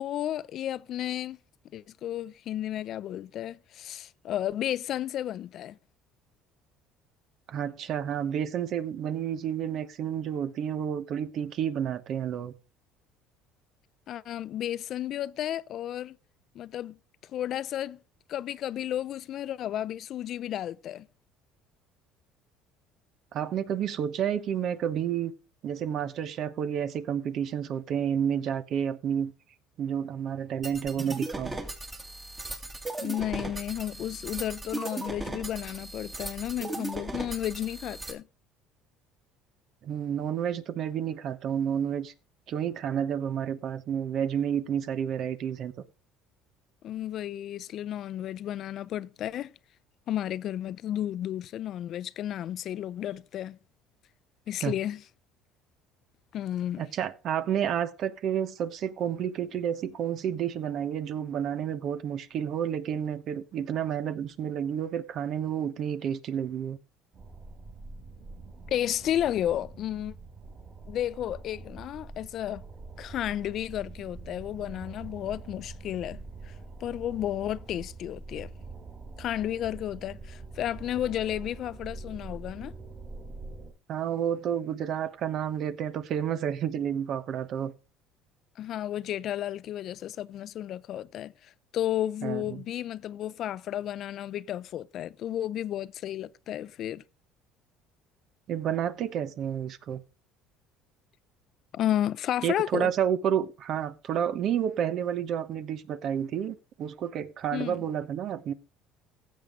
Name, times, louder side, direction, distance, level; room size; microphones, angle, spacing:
voice 1, 0.0-1.4 1.7-5.8 14.1-16.2 16.5-18.0 18.3-21.1 33.0-38.3 46.8-49.5 50.1-53.6 54.5-55.0 56.3-56.9 68.7-70.1 70.9-72.6 73.0-76.5 76.8-78.5 79.2-82.7 88.6-97.0 101.7-102.9 107.5-107.8, left 11 dB, 55° left, 0.4 m, -32 dB
voice 2, 7.5-12.5 23.3-25.3 25.6-29.3 29.8-31.5 39.8-42.1 42.5-45.7 54.6-54.7 56.8-66.8 83.9-87.7 92.2-92.6 98.5-100.0 102.4-108.5, right 9 dB, 55° right, 1.0 m, -30 dB
sound 1, 30.6-38.1, right 2 dB, 15° right, 1.9 m, -37 dB
sound 2, 67.1-83.7, right 3 dB, 40° right, 4.0 m, -44 dB
15.5 x 7.5 x 3.6 m
cardioid pair, 115°, 0 cm